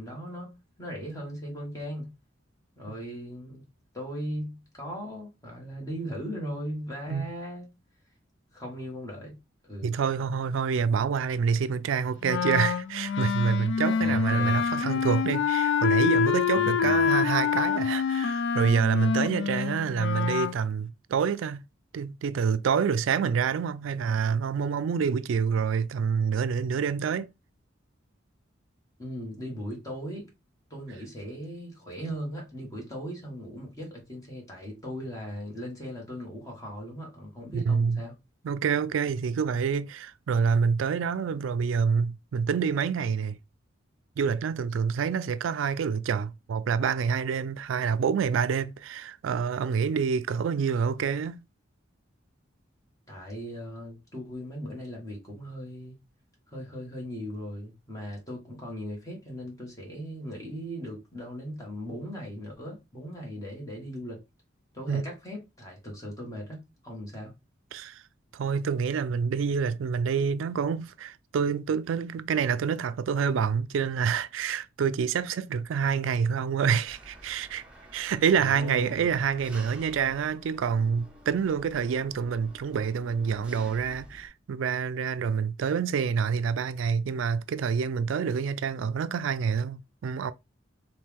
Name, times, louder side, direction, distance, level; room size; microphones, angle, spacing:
voice 1, 0.0-2.1 2.8-3.6 3.9-7.7 8.5-9.4 9.6-9.9 14.0-14.6 16.5-17.1 29.0-30.3 30.7-38.1 53.1-55.9 56.5-64.2 64.7-66.6 66.8-67.3 78.3-79.1, equal, 20° left, 2.0 m, -38 dB
voice 2, 9.8-21.6 21.9-27.3 37.5-38.0 38.4-43.4 44.2-51.4 64.9-65.1 67.7-68.0 68.3-77.6 77.9-90.3, right 6 dB, 90° right, 0.4 m, -27 dB
Wind instrument woodwind instrument, 12.2-20.6, left 7 dB, 65° left, 0.3 m, -26 dB
Engine, 76.9-84.3, right 1 dB, 5° right, 1.0 m, -50 dB
4.3 x 2.8 x 3.5 m
head